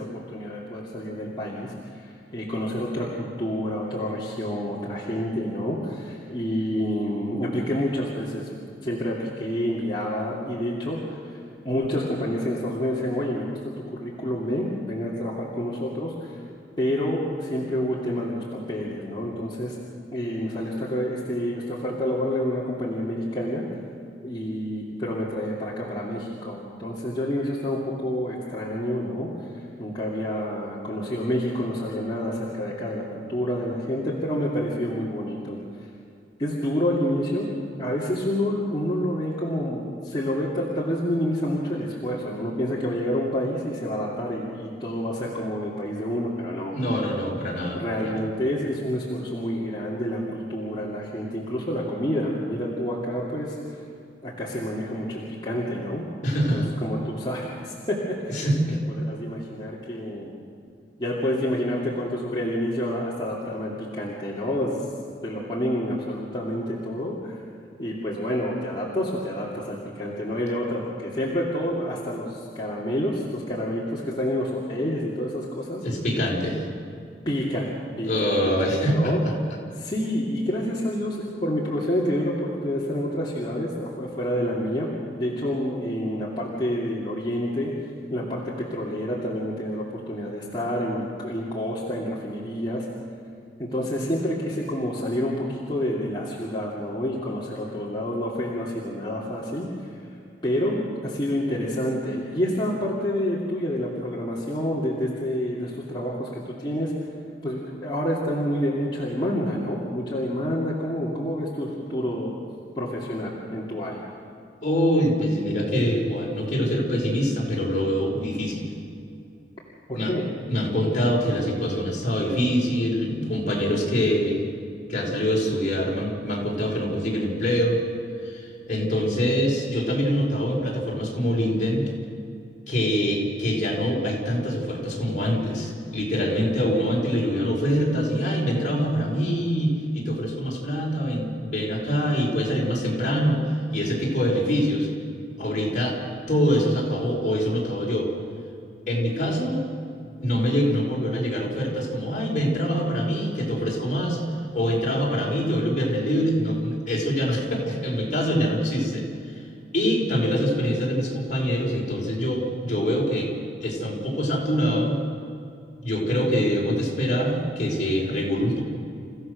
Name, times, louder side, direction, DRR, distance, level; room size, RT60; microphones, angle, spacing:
voice 1, 0.0-8.5 8.8-11.4 11.6-16.4 16.8-19.8 20.1-23.8 24.2-35.9 36.4-37.5 37.8-46.8 47.7-53.8 54.2-56.0 56.3-58.4 59.0-60.3 61.0-64.9 65.2-67.4 67.8-75.8 77.3-79.2 79.7-87.7 88.1-88.4 88.7-92.9 93.6-100.0 100.4-106.9 107.4-112.3 112.7-114.0 119.9-120.3, equal, 25° left, -6 dB, 2.6 m, -28 dB
voice 2, 46.7-48.2 56.2-56.8 58.3-58.8 75.8-76.6 78.0-79.1 114.6-118.7 119.9-120.1 120.5-124.4 124.9-127.8 128.2-131.8 132.7-144.9 145.4-146.0 146.3-148.1 148.9-149.6 150.2-154.2 154.5-159.0 159.3-159.4 159.7-163.3 163.6-165.0 165.8-168.6, equal, 45° left, -2 dB, 5.1 m, -24 dB
29.5 x 16.0 x 6.6 m, 2.5 s
head